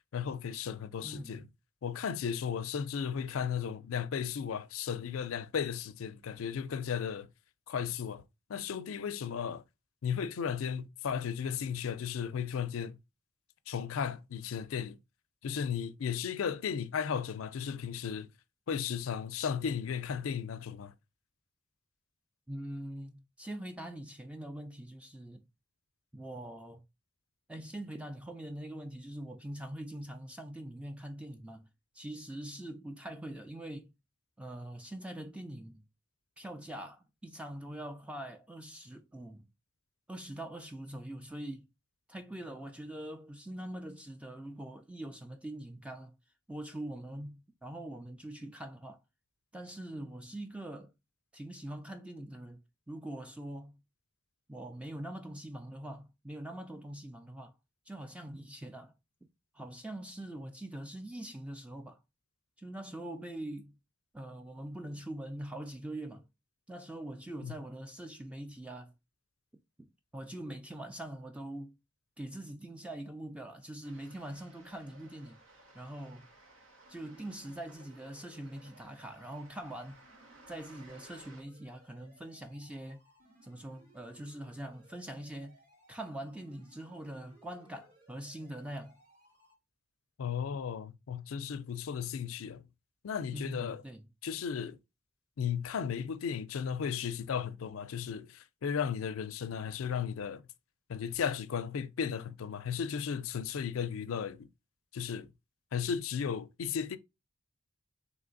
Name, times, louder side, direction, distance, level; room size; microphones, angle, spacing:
voice 1, 0.1-1.4 1.8-7.3 7.7-8.2 8.5-9.6 10.0-13.0 13.7-15.0 15.4-18.3 18.7-20.9 67.4-67.5 90.2-92.6 93.0-93.8 94.2-94.8 95.4-100.4 100.9-104.5 104.9-105.3 105.7-107.0, left 7 dB, 80° left, 0.4 m, -35 dB
voice 2, 1.0-1.4 22.5-25.4 26.1-26.8 27.5-31.7 31.9-33.9 34.4-35.8 36.4-39.5 40.1-41.7 42.1-46.1 46.5-49.0 49.5-50.9 51.3-53.8 54.5-57.5 57.9-58.9 59.5-62.0 62.6-63.8 64.1-66.3 66.7-68.9 69.8-71.8 72.2-75.4 75.7-76.3 76.9-80.0 80.5-83.0 83.4-85.6 85.9-89.0 93.3-94.0, right 1 dB, 5° right, 0.4 m, -43 dB
sound 1, 73.8-81.4, right 2 dB, 75° right, 0.9 m, -59 dB
sound 2, 76.9-89.5, right 1 dB, 40° right, 2.2 m, -63 dB
3.3 x 3.0 x 3.8 m
head